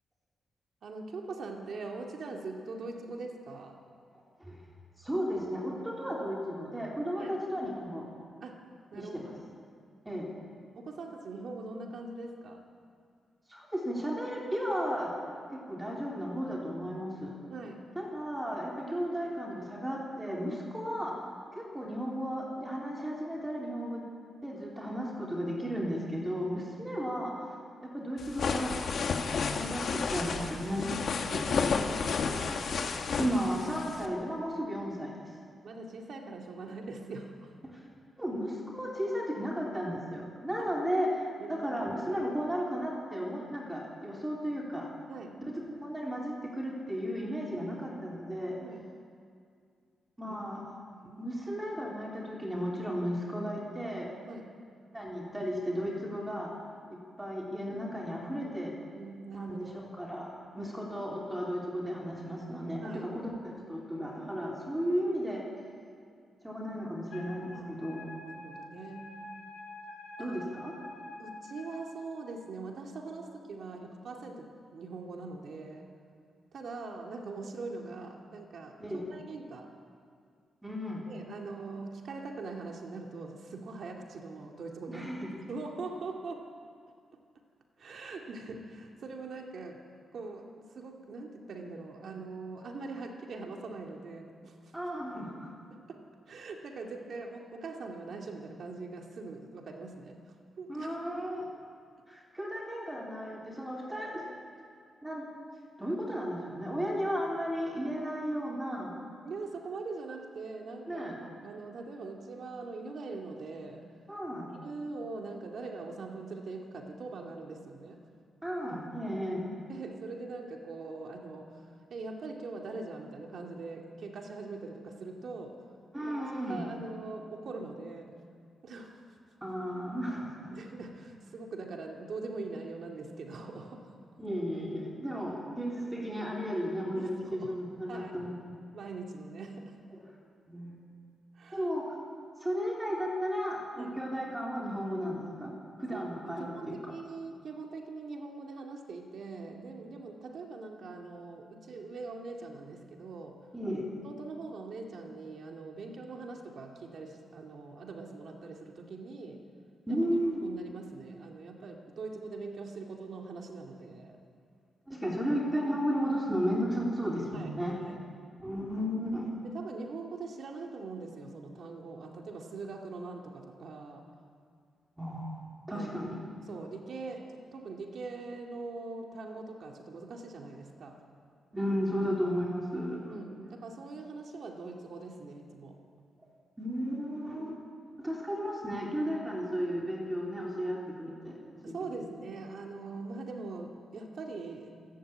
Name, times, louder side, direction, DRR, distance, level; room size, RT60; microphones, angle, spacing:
voice 1, 0.8-3.8 7.2-7.3 8.4-8.7 8.9-9.4 10.7-12.6 17.5-17.9 26.6-26.7 31.2-32.4 35.6-37.5 40.6-40.7 41.4-41.7 45.1-45.4 48.6-48.9 50.3-50.4 50.9-51.3 54.2-54.6 58.2-58.5 58.9-59.9 62.8-63.1 67.5-67.9 68.3-69.3 70.2-70.4 71.2-75.9 76.5-79.7 81.1-85.1 85.5-86.5 87.8-89.8 90.1-94.7 95.7-100.2 100.6-101.0 109.2-113.9 114.5-118.0 119.7-125.7 126.1-128.1 128.6-129.0 130.5-133.9 136.9-137.5 137.9-138.2 138.7-139.8 141.3-141.6 143.8-144.0 145.9-153.4 154.0-159.5 159.9-160.0 160.4-164.2 167.3-168.0 169.4-174.1 175.7-176.1 176.5-181.0 183.1-185.8 191.6-194.7, right 3 dB, 60° right, 1 dB, 2.3 m, -42 dB
voice 2, 5.0-8.1 8.9-9.4 10.1-10.3 13.5-15.2 15.5-17.4 18.0-21.2 21.5-24.1 24.4-27.5 27.8-28.8 29.5-30.9 33.2-35.3 37.7-37.8 38.2-44.9 45.8-48.6 50.2-50.6 51.2-54.1 54.9-56.5 57.2-58.7 59.3-59.7 60.0-65.5 66.4-68.1 70.2-70.7 78.8-79.0 80.6-81.1 84.9-85.3 94.7-95.5 100.7-101.5 102.1-104.2 105.0-105.3 105.8-108.9 110.9-111.2 114.1-114.5 118.4-119.5 125.9-126.6 129.4-130.3 134.2-138.3 140.5-140.8 141.5-142.0 142.4-146.8 153.5-153.9 159.9-160.4 164.9-167.8 168.4-169.3 175.0-175.4 175.7-176.2 181.5-183.0 186.6-187.6 187.9-191.4, equal, 10° right, -3 dB, 3.6 m, -34 dB
sound 1, 28.2-34.1, left 5 dB, 55° left, 1.7 m, -31 dB
Wind instrument woodwind instrument, 67.1-71.8, left 1 dB, 80° left, 3.4 m, -47 dB
27.5 x 11.5 x 8.7 m, 2.2 s
cardioid pair, 125°, 0 cm